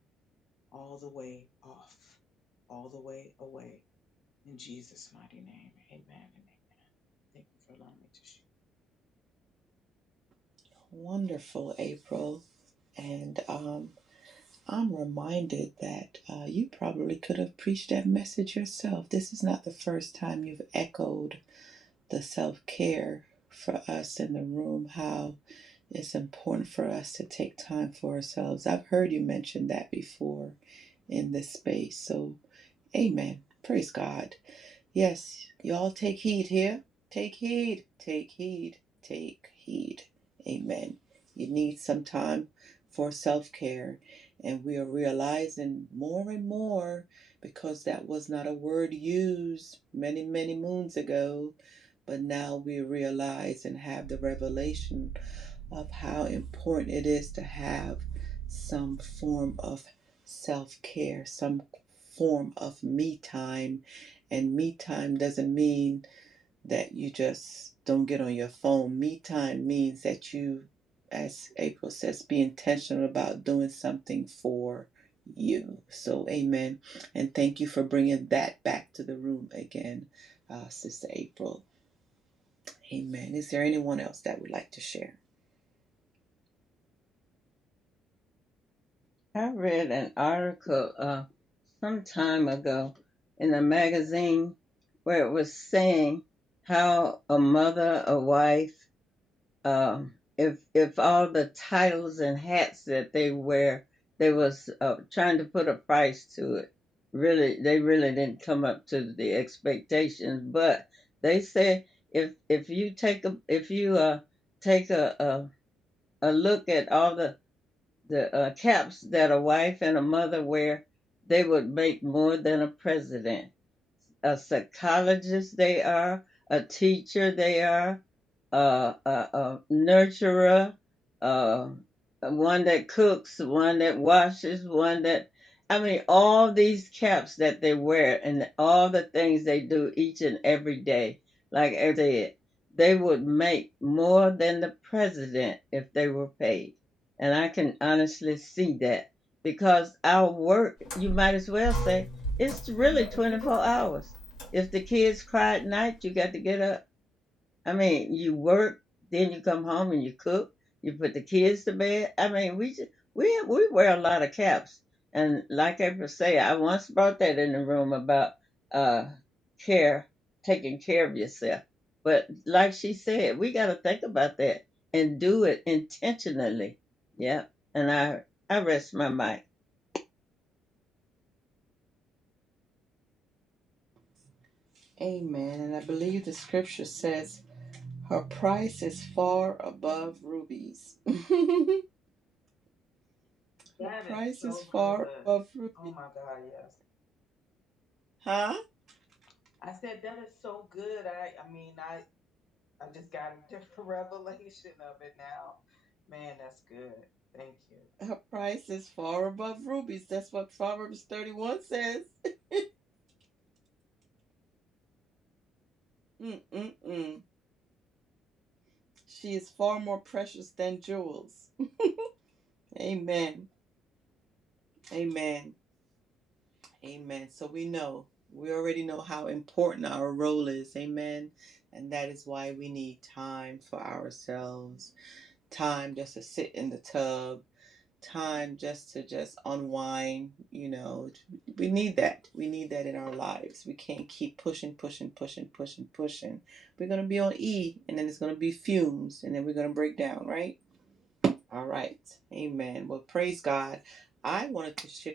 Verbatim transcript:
all the way off, all the way away. In Jesus' mighty name, amen and amen. Thank you for allowing me to share. Wonderful, April. And um, I'm reminded that uh, you probably could have preached that message yourself. This is not the first time you've echoed the self-care for us in the room, how it's important for us to take time for ourselves. I've heard you mention that before in this space. So, amen. Praise God. Yes, y'all take heed here. Take heed. Take heed. Take heed. Amen. You need some time for self-care. And we are realizing more and more, because that was not a word used many, many moons ago. But now we realize and have the revelation of how important it is to have some form of self-care, some form of me time. And me time doesn't mean that you just don't get on your phone. Me time means that you, as April says, be intentional about doing something for you. So, amen. And thank you for bringing that back to the room again, uh, Sister April. Amen. Is there anyone else that would like to share? I read an article uh, some time ago in a magazine where it was saying how a mother, a wife, uh, if if all the titles and hats that they wear, they was uh, trying to put a price to it. Really, they really didn't come up to the expectations. But they said if if you take a if you uh take a a, a look at all the the uh, caps that a wife and a mother wear, they would make more than a president. A psychologist they are, a teacher they are, uh, a, a nurturer, uh, one that cooks, one that washes, one that, I mean, all these caps that they wear and all the things they do each and every day, like I said, they would make more than the president if they were paid. And I can honestly see that, because our work, you might as well say, it's really twenty-four hours. If the kids cry at night, you got to get up. I mean, you work, then you come home and you cook, you put the kids to bed. I mean, we just, we we wear a lot of caps. And like April say, I once brought that in the room about uh, care, taking care of yourself. But like she said, we got to think about that and do it intentionally. Yeah, and I, I rest my mic. Amen. And I believe the scripture says, her price is far above rubies. Her price is, so is far good. above rubies. Oh my God, yes. Huh? I said that is so good. I, I mean, I, I just got a different revelation of it now. Man, that's good. Thank you. Her price is far above rubies. That's what Proverbs thirty-one says. Mm-mm-mm. She is far more precious than jewels. Amen. Amen. Amen. So we know, we already know how important our role is. Amen. And that is why we need time for ourselves. Time just to sit in the tub, time just to just unwind, you know, we need that. We need that in our lives. We can't keep pushing, pushing, pushing, pushing, pushing. We're going to be on E, and then it's going to be fumes, and then we're going to break down, right? All right. Amen. Well, praise God. I wanted to share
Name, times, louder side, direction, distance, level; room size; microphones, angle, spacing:
voice 1, 0.7-2.2 2.7-3.8 4.4-6.5 6.8-6.9 7.3-7.4 7.7-8.4 193.8-195.3 195.8-196.8 199.6-202.1 202.8-205.8 206.1-207.1 207.3-207.9, left 5 dB, 55° left, 0.7 m, -45 dB
voice 2, 10.9-12.4 12.9-23.2 23.5-36.8 37.1-38.8 39.0-40.1 40.4-40.9 41.4-59.9 60.3-61.6 62.1-66.4 66.6-70.7 71.1-81.6 82.7-85.1 184.7-191.8 193.8-195.7 198.2-198.6 208.0-212.7 216.2-217.2 219.1-221.3 221.6-222.1 222.8-223.5 224.8-225.5 226.8-228.0 228.3-250.5 251.2-255.1, right 6 dB, 35° right, 0.5 m, -33 dB
sound 1, 54.0-59.7, right 8 dB, 85° right, 0.5 m, -39 dB
voice 3, 89.3-91.3 91.8-92.9 93.4-94.5 95.1-96.2 96.7-98.7 99.6-100.1 100.4-103.8 104.2-106.7 107.1-111.8 112.1-114.2 114.6-115.5 116.2-117.3 118.1-120.8 121.3-123.5 124.2-126.2 126.5-128.0 128.5-130.7 131.2-131.8 132.2-141.2 141.5-142.3 142.7-146.7 147.2-149.1 149.4-152.1 152.4-154.1 154.5-156.8 157.6-158.8 159.1-160.5 160.8-162.9 163.2-164.8 165.1-168.3 168.7-169.2 169.6-170.0 170.4-171.6 172.0-174.6 174.9-176.7 177.2-177.5 177.7-178.2 178.5-179.4, left 2 dB, 10° left, 0.4 m, -26 dB
sound 2, 150.8-156.1, right 2 dB, 75° left, 1.5 m, -35 dB
2.6 x 2.5 x 2.9 m
cardioid pair, 135°, 0 cm